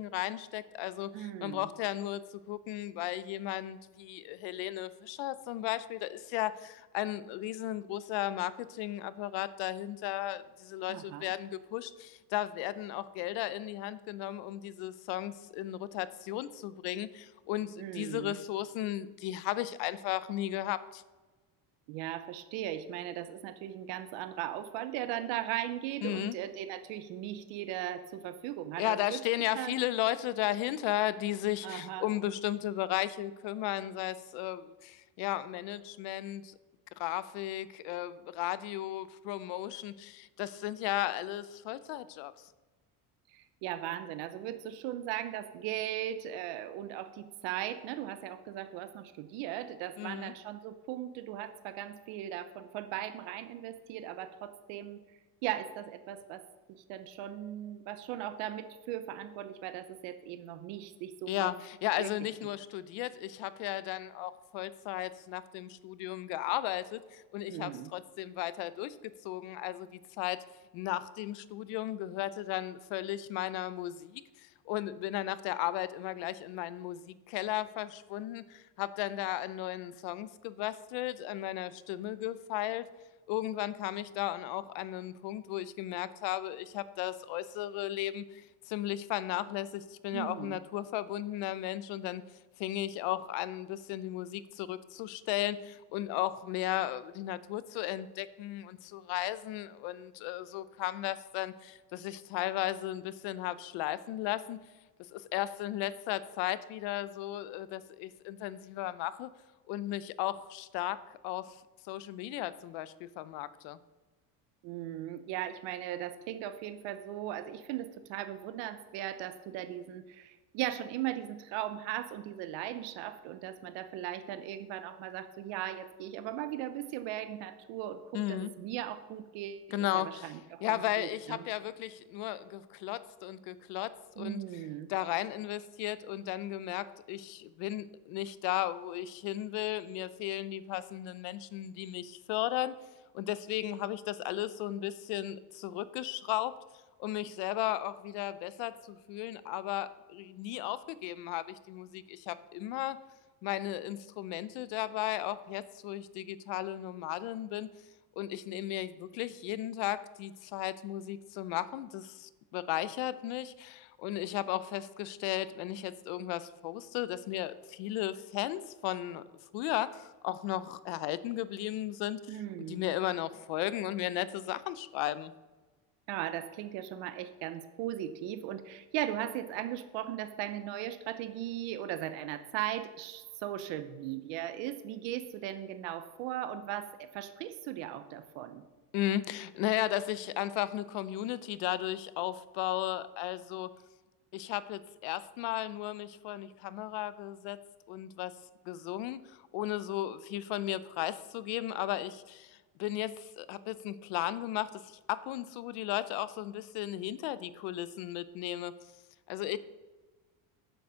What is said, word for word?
reinsteckt. Also, man Mhm. braucht ja nur zu gucken bei jemand wie Helene Fischer zum Beispiel. Da ist ja ein riesengroßer Marketingapparat dahinter. Diese Leute Aha. werden gepusht. Da werden auch Gelder in die Hand genommen, um diese Songs in Rotation zu bringen. Und diese Mhm. Ressourcen, die habe ich einfach nie gehabt. Ja, verstehe. Ich meine, das ist natürlich 'n ganz anderer Aufwand, der dann da reingeht und, Mhm. äh, den natürlich nicht jeder zur Verfügung hat. Ja, Also, da würdest stehen du ja sagen viele Leute dahinter, die sich Aha. um bestimmte Bereiche kümmern, sei es, äh, ja, Management, Grafik, äh, Radio, Promotion. Das sind ja alles Vollzeitjobs. Ja, Wahnsinn. Also, würdest du schon sagen, das Geld, äh, und auch die Zeit, ne, du hast ja auch gesagt, du hast noch studiert, das waren dann Mhm. schon so Punkte, du hast zwar ganz viel davon von beidem rein investiert, aber trotzdem, ja, ist das etwas, was dich dann schon was schon auch damit für verantwortlich war, dass es jetzt eben noch nicht sich so Ja, ja, also nicht nur studiert. Ich habe ja dann auch Vollzeit nach dem Studium gearbeitet und ich habe es Mhm. trotzdem weiter durchgezogen. Also, die Zeit nach dem Studium gehörte dann völlig meiner Musik und bin dann nach der Arbeit immer gleich in meinen Musikkeller verschwunden, habe dann da an neuen Songs gebastelt, an meiner Stimme gefeilt. Irgendwann kam ich dann auch an 'nen Punkt, wo ich gemerkt habe, ich habe das äußere Leben ziemlich vernachlässigt. Ich bin ja auch 'n Mhm. naturverbundener Mensch und dann fing ich auch an, 'n bisschen die Musik zurückzustellen und auch mehr die Natur zu entdecken und zu reisen. Und, äh, so kam das dann, dass ich teilweise 'n bisschen habe schleifen lassen. Das ist erst in letzter Zeit wieder so, äh, dass ich's intensiver mache und mich auch stark auf Social Media zum Beispiel vermarkte. Mhm. Ja, ich meine, das klingt auf jeden Fall so also, ich finde es total bewundernswert, dass du da diesen ja, schon immer diesen Traum hast und diese Leidenschaft und dass man da vielleicht dann irgendwann auch mal sagt so: „Ja, jetzt gehe ich aber mal wieder 'n bisschen mehr in die Natur und gucke, dass es Mhm. mir auch gut geht.“ Ist ja Genau. wahrscheinlich auch Ja, ganz weil gut, ich habe ne? ja wirklich nur geklotzt und geklotzt und Mhm. da rein investiert und dann gemerkt, ich bin nicht da, wo ich hin will. Mir fehlen die passenden Menschen, die mich fördern. Und deswegen habe ich das alles so 'n bisschen zurückgeschraubt, um mich selber auch wieder besser zu fühlen, aber nie aufgegeben habe ich die Musik. Ich habe immer meine Instrumente dabei, auch jetzt, wo ich digitale Nomadin bin. Und ich nehme mir wirklich jeden Tag die Zeit, Musik zu machen. Das bereichert mich. Und ich habe auch festgestellt, wenn ich jetzt irgendwas poste, dass mir viele Fans von früher auch noch erhalten geblieben sind, die Mhm. mir immer noch folgen und mir nette Sachen schreiben. Ja, das klingt ja schon mal echt ganz positiv. Und ja, du hast jetzt angesprochen, dass deine neue Strategie oder seit einer Zeit sch Social Media ist. Wie gehst du denn genau vor und was, äh, versprichst du dir auch davon? Mhm. Na ja, dass ich einfach 'ne Community dadurch aufbaue. Also, ich habe jetzt erst mal nur mich vor die Kamera gesetzt und was gesungen, ohne so viel von mir preiszugeben. Aber ich bin jetzt habe jetzt 'n Plan gemacht, dass ich ab und zu die Leute auch so 'n bisschen hinter die Kulissen mitnehme. Also, i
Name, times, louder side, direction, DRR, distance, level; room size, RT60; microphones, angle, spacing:
voice 1, 0.0-21.0 26.0-26.4 28.8-36.5 37.0-42.5 50.0-50.3 61.3-69.9 70.2-70.4 70.7-82.9 83.3-92.2 92.6-104.6 105.1-109.3 109.7-111.6 111.9-113.8 128.1-128.5 129.7-130.4 130.6-134.4 134.9-142.8 143.1-146.5 147.0-153.0 153.4-157.7 158.2-169.2 169.5-172.4 172.7-175.3 188.9-193.7 194.3-197.6 197.9-198.3 198.7-208.7 209.3-209.6, left 14 dB, 75° left, 16 dB, 0.7 m, -35 dB
voice 2, 1.1-1.7 10.9-11.3 17.8-18.4 21.9-29.2 29.5-29.7 31.6-32.1 43.3-55.0 55.4-56.4 56.9-61.5 62.0-62.1 67.5-67.9 90.1-90.6 114.6-131.4 134.2-134.9 172.3-172.8 176.1-188.6, right 12 dB, 85° right, 11 dB, 0.8 m, -38 dB
9.0 x 7.0 x 6.2 m, 1.2 s
cardioid pair, 165°, 43 cm